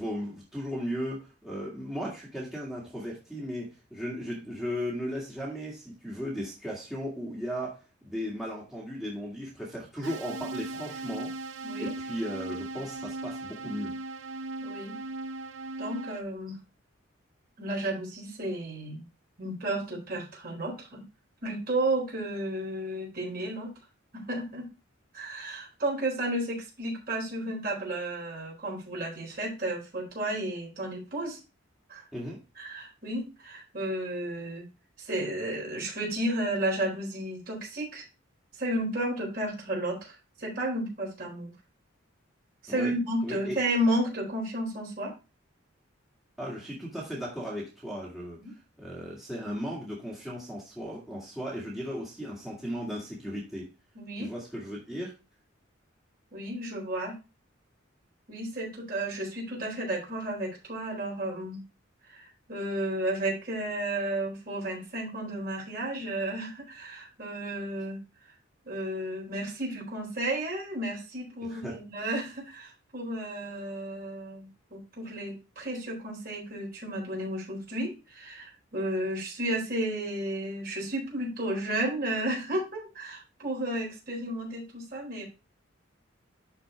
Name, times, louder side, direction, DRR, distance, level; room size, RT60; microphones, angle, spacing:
voice 1, 0.0-11.3 11.8-13.9 32.1-32.4 42.7-43.0 43.2-43.6 46.4-53.7 54.2-55.1 71.4-71.8, equal, ahead, -6 dB, 1.9 m, -36 dB
sound 1, 10.0-16.2, right 2 dB, 75° right, 0.8 m, -38 dB
voice 2, 11.6-11.9 14.6-15.0 15.8-16.6 17.6-19.1 19.4-21.0 21.4-23.7 24.1-24.7 25.1-31.4 31.9-32.0 32.6-34.7 35.0-38.0 38.6-41.5 42.6-45.1 48.4-48.5 53.9-54.3 56.3-57.2 58.3-61.6 62.1-68.0 68.2-68.3 68.6-85.2, right 1 dB, 45° right, -2 dB, 4.2 m, -32 dB
11.5 x 4.5 x 3.3 m, 0.29 s
head